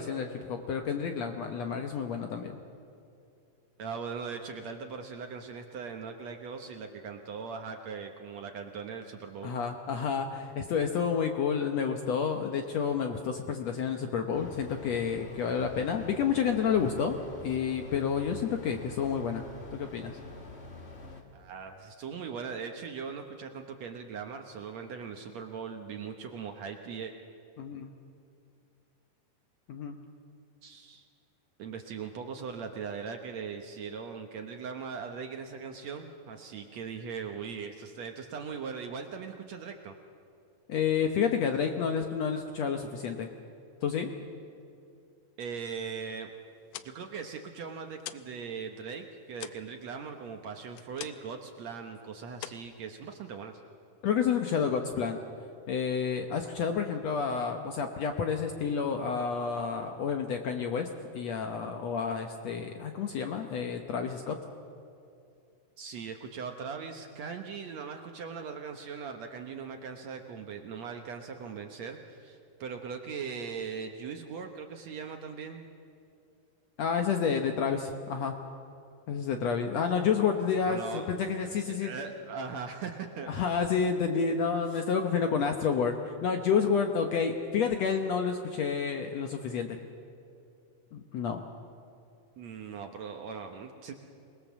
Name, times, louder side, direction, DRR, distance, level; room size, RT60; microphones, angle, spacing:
voice 1, 0.0-2.6 9.4-17.2 17.4-20.2 27.6-27.9 29.7-30.0 40.7-43.3 43.8-44.1 54.0-55.2 55.7-64.4 76.8-78.4 79.1-82.0 83.3-89.8 90.9-91.5, left 6 dB, 65° left, 4 dB, 1.7 m, -30 dB
voice 2, 3.8-9.5 21.3-27.1 30.6-31.1 31.6-40.0 45.4-46.3 46.8-53.6 65.8-75.7 80.7-81.1 81.6-83.3 92.4-93.9, right 6 dB, 65° right, 5 dB, 1.9 m, -40 dB
sound 1, 14.3-21.2, left 2 dB, 30° left, 1.3 m, -46 dB
Giro de boton, 46.5-48.4 48.7-51.4 51.7-52.0 52.3-53.4, left 14 dB, 85° left, 2.5 m, -45 dB
26.0 x 20.0 x 7.3 m, 2.5 s
omnidirectional pair, 4.1 m